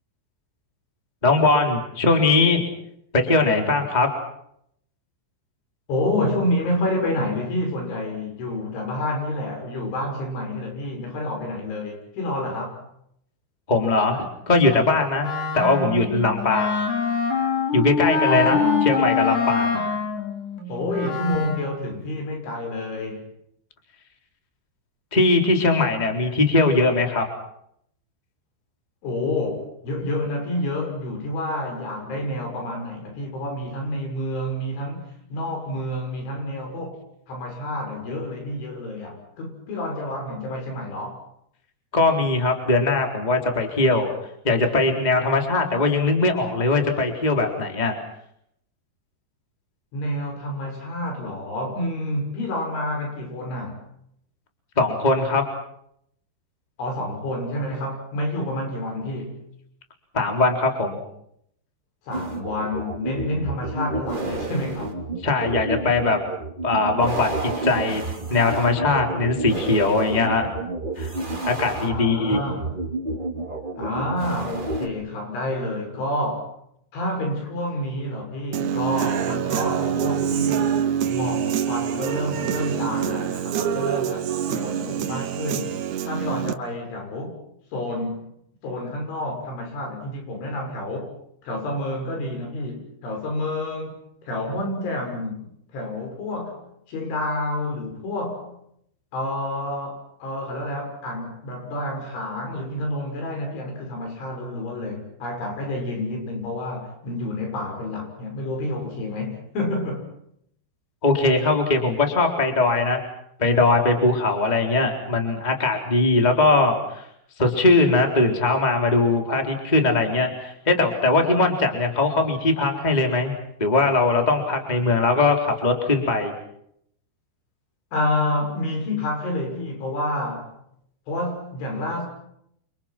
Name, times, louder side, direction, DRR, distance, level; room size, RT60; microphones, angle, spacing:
voice 1, 1.2-2.6 3.1-4.1 13.7-16.8 17.7-18.6 18.8-19.7 25.1-27.2 41.9-44.1 44.4-47.9 54.7-55.4 60.1-61.0 65.2-66.2 66.6-68.0 68.3-70.5 71.0-71.1 71.4-72.4 111.0-113.0 113.4-117.0 117.4-123.3 123.6-126.3, left 3 dB, 10° left, 3 dB, 3.2 m, -20 dB
voice 2, 5.9-12.8 18.3-19.1 19.7-19.9 20.7-23.3 29.0-41.2 49.9-53.9 56.8-59.4 62.1-65.0 71.8-72.8 73.8-76.5 76.9-80.8 81.1-87.4 87.7-88.3 88.6-91.1 91.4-96.6 96.9-98.5 99.1-110.1 127.9-130.6 131.1-132.1, left 1 dB, 75° left, 3 dB, 8.8 m, -29 dB
Wind instrument woodwind instrument, 15.2-21.8, left 5 dB, 40° left, 6.2 m, -25 dB
sound 1, 62.1-74.9, right 2 dB, 15° right, 1.7 m, -30 dB
Human voice / Guitar, 78.5-86.5, right 9 dB, 75° right, 1.7 m, -25 dB
30.0 x 27.0 x 6.0 m, 0.73 s
omnidirectional pair, 5.5 m